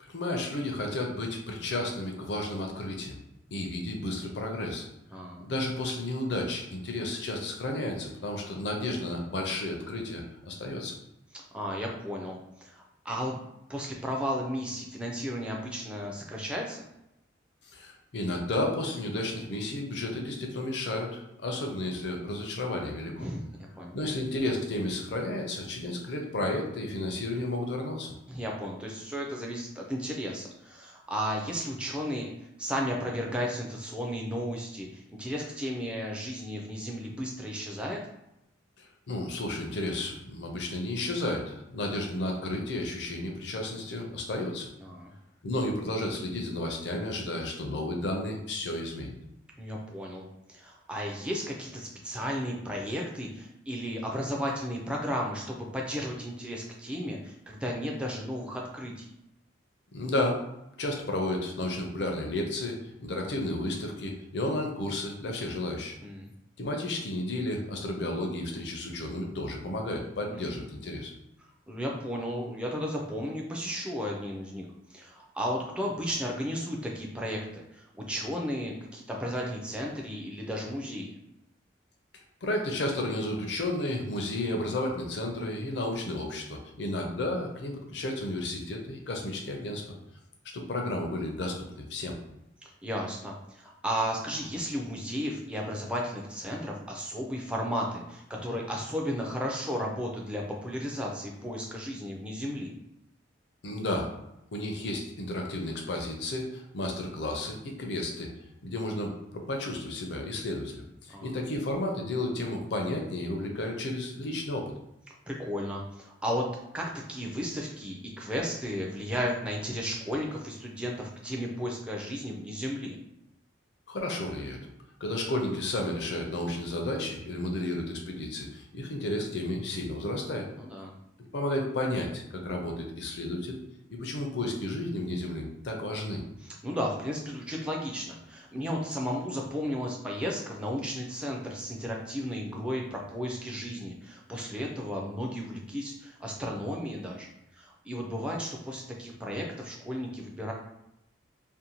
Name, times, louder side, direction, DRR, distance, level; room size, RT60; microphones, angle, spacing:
voice 1, 0.1-3.2 3.5-4.9 5.4-10.9 17.7-23.3 23.9-28.1 38.8-44.7 45.4-49.1 59.9-60.4 60.8-65.9 66.6-71.1 82.4-89.9 90.5-92.2 103.6-104.1 104.5-108.3 108.6-114.7 123.9-124.6 125.0-130.5 131.3-133.6 133.9-136.2, left 1 dB, 60° left, 2 dB, 0.5 m, -32 dB
voice 2, 5.1-5.4 11.3-13.4 13.7-16.9 23.2-23.4 23.8-24.0 28.3-38.1 44.8-45.1 49.6-59.1 66.0-66.3 70.2-70.5 71.7-81.1 86.8-87.1 92.6-102.7 111.1-111.4 115.3-123.0 130.6-130.9 136.4-147.3 147.6-150.5, equal, 5° right, -1 dB, 0.4 m, -34 dB
2.6 x 2.1 x 2.8 m, 0.85 s
head